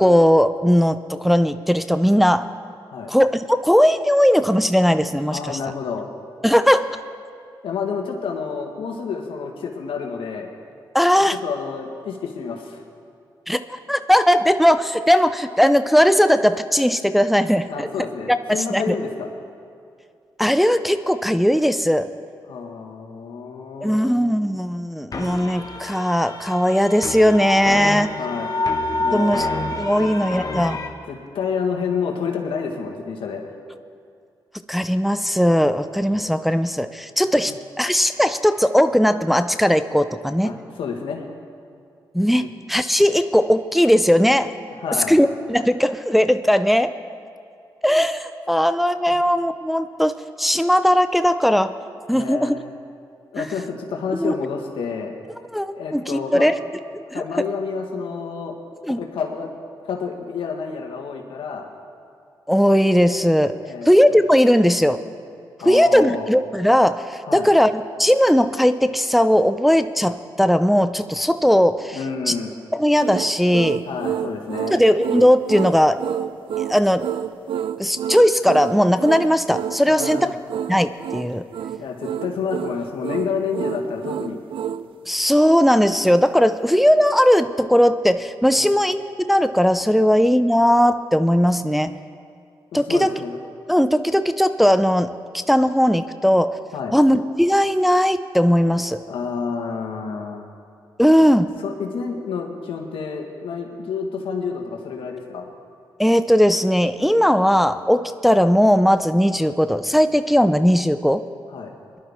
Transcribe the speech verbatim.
このところに行ってる人みんな、はい、こ公園に多いのかもしれないですね、もしかしたら。なるほど。いやまあでもちょっとあのもうすぐその季節になるので、あちょっとあの意識してみます。でもでもあの食われそうだったらパチンしてくださいね。あ、そうですね。我慢しないで。あれは結構かゆいです。うん、もうね、か顔嫌ですよね。その多いの嫌だ。絶対あの辺も通りたくないですもん、自転車で。わかります。わかります。わかります。ちょっとひ橋が一つ多くなってもあっちから行こうとかね。そうですね。ね、橋一個大きいですよね。はい、少なくなるか増えるかね。あの辺はもう本当島だらけだから。えーちょっと話を戻して、えっと、筋トレマイアミはそのかとやら何やらが多いから。多いです。冬でもいるんですよ。冬でもいるから、だからジムの快適さを覚えちゃったらもうちょっと外自分も嫌だし、外で運動っていうのがあのチョイスからもうなくなりました。それは選択肢ないっていう。絶対そうなると思います。もう年がら年中だったら特に。そうなんですよ。だから冬のあるところって虫もいなくなるからそれはいいなって思いますね。時々、うん、時々ちょっとあの北の方に行くと、はい、あ、虫がいないって思います。ああ。うん。そいちねんの気温ってずっとさんじゅうどとかそれぐらいですか？えーとですね、今は起きたらもうまずにじゅうごど、最低気温がにじゅうご。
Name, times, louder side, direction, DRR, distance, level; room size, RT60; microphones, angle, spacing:
voice 1, 0.0-2.5 3.1-5.4 6.4-6.9 10.9-11.4 13.5-17.9 18.5-18.9 20.4-22.1 23.8-28.1 29.1-29.5 29.8-30.8 34.7-37.5 37.8-40.5 42.1-44.5 45.1-46.9 47.8-50.1 50.4-51.7 52.1-52.5 53.4-53.5 54.1-54.3 55.5-56.5 56.9-57.2 58.8-59.0 62.5-63.6 63.9-65.0 65.7-72.0 72.3-72.4 72.7-73.8 74.7-76.0 76.7-77.1 77.8-80.2 80.7-81.4 85.1-91.9 92.7-93.1 93.7-95.1 95.5-96.6 96.9-99.0 101.0-101.5 106.0-111.2, equal, ahead, 10 dB, 0.5 m, -18 dB
voice 2, 5.3-6.1 7.6-10.5 11.2-12.8 17.7-19.3 22.5-24.1 28.2-28.5 29.0-29.5 30.0-30.1 31.1-33.4 40.4-41.2 42.4-42.5 44.7-45.2 49.1-49.2 52.1-52.7 53.3-55.2 55.7-56.5 57.1-58.5 59.0-59.5 59.8-61.7 63.6-64.2 65.6-66.3 67.2-67.5 71.9-72.5 73.8-74.7 79.8-80.3 81.8-84.4 88.6-88.7 92.7-93.3 96.7-97.0 99.1-100.5 101.2-105.5 111.5-111.7, left 5 dB, 80° left, 3 dB, 1.6 m, -29 dB
sound 1, 25.1-30.9, left 2 dB, 50° left, 1.5 m, -27 dB
sound 2, 73.0-84.9, right 9 dB, 75° right, 0.4 m, -29 dB
20.0 x 11.5 x 3.6 m, 2.4 s
cardioid pair, 55°, 9 cm